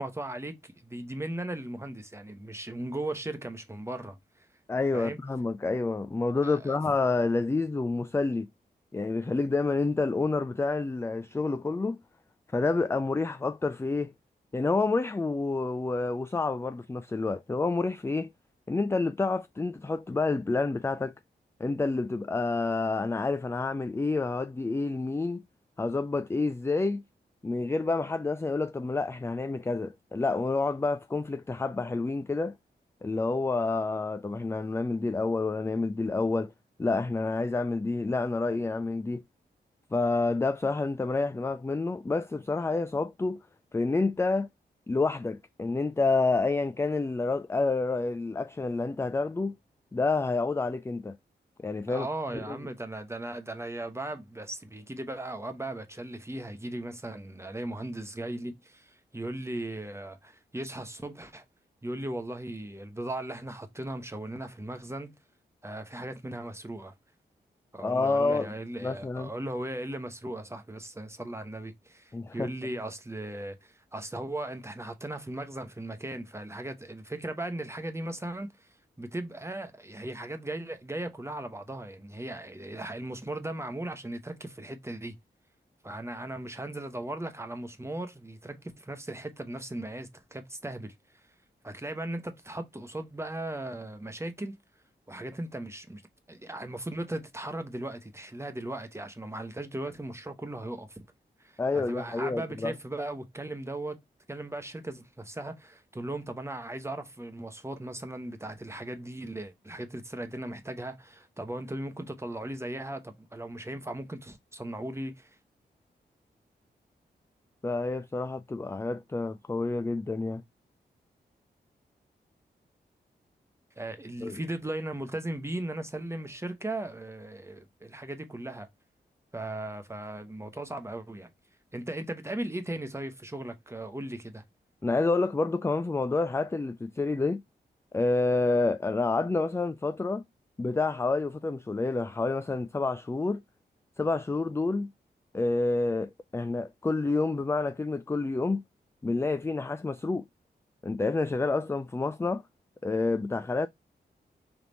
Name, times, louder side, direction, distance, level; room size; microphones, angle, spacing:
voice 1, 0.0-4.5 4.9-5.2 6.4-6.7 51.9-61.4 61.8-65.1 65.6-66.9 67.7-85.1 85.8-90.9 91.6-94.6 95.1-96.0 96.3-101.0 101.4-104.0 104.3-115.4 123.8-128.7 129.3-131.3 131.7-134.4, right 1 dB, 15° right, 1.0 m, -37 dB
voice 2, 4.7-8.5 8.9-12.0 12.5-14.1 14.5-18.3 18.7-21.1 21.6-25.4 25.8-27.0 27.4-32.5 33.0-36.5 36.8-39.2 39.9-43.4 43.7-44.5 44.9-49.5 49.9-51.2 51.6-52.1 52.5-52.6 67.8-68.5 68.8-69.3 72.1-72.5 101.6-102.7 117.6-120.4 124.2-124.4 134.8-137.4 137.9-140.2 140.6-143.4 144.0-144.9 145.3-148.6 149.0-150.2 150.8-152.4 152.8-153.7, left 3 dB, 15° left, 0.3 m, -28 dB
3.5 x 2.9 x 3.9 m
cardioid pair, 50°, 18 cm